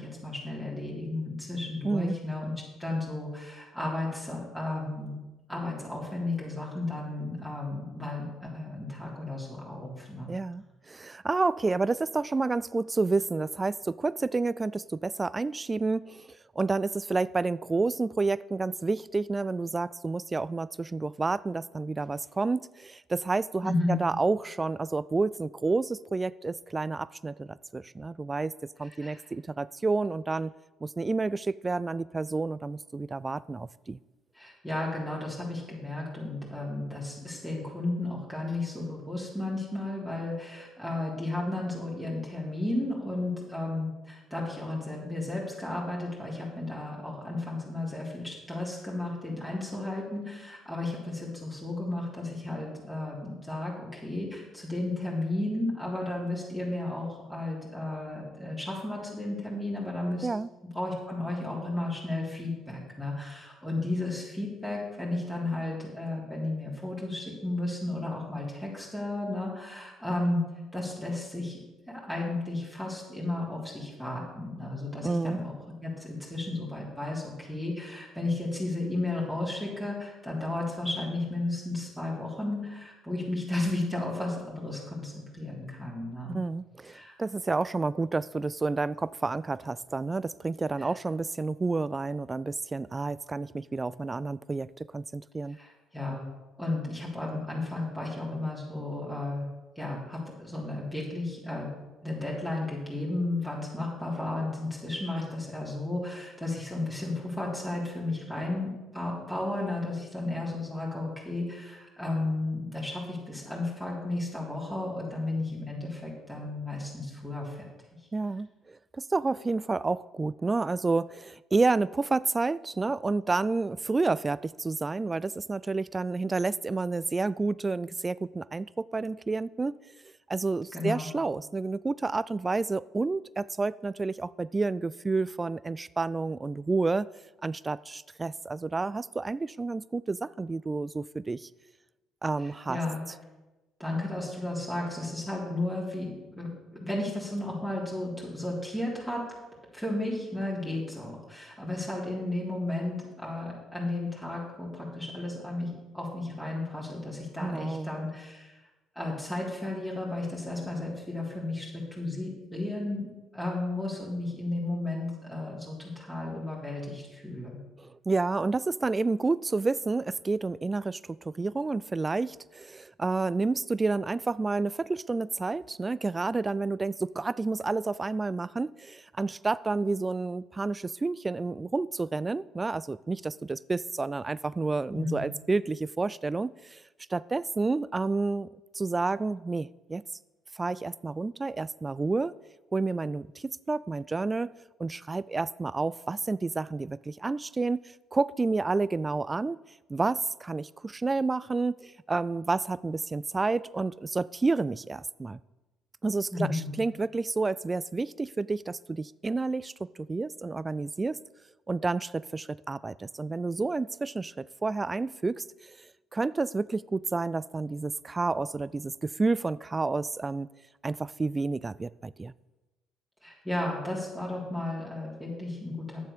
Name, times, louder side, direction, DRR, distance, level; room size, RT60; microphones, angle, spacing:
voice 1, 0.0-2.5 2.8-5.2 5.5-10.3 23.6-24.0 29.0-29.2 34.3-60.3 60.7-70.4 70.7-71.6 71.9-75.5 75.8-86.4 86.8-87.2 90.8-90.9 95.5-96.3 96.6-99.5 99.8-101.7 102.0-117.6 130.7-131.2 142.4-143.0 143.8-149.3 149.7-158.6 159.0-163.1 163.3-167.6 184.9-185.2 206.3-206.7 223.2-226.0, left 2 dB, 5° left, -5 dB, 3.7 m, -33 dB
voice 2, 1.8-2.2 10.3-28.5 28.8-30.5 30.8-34.0 60.2-60.5 75.0-75.4 86.3-95.6 118.1-129.7 130.3-137.1 137.4-141.5 142.2-142.8 157.4-157.9 167.8-186.8 187.1-188.5 188.7-190.0 190.5-192.3 192.7-194.5 194.8-199.6 199.9-205.4 206.0-211.2 211.7-220.5 220.8-222.3, right 3 dB, 25° right, 18 dB, 0.3 m, -30 dB
11.0 x 7.4 x 6.8 m, 1.1 s
hypercardioid pair, 55°, 0 cm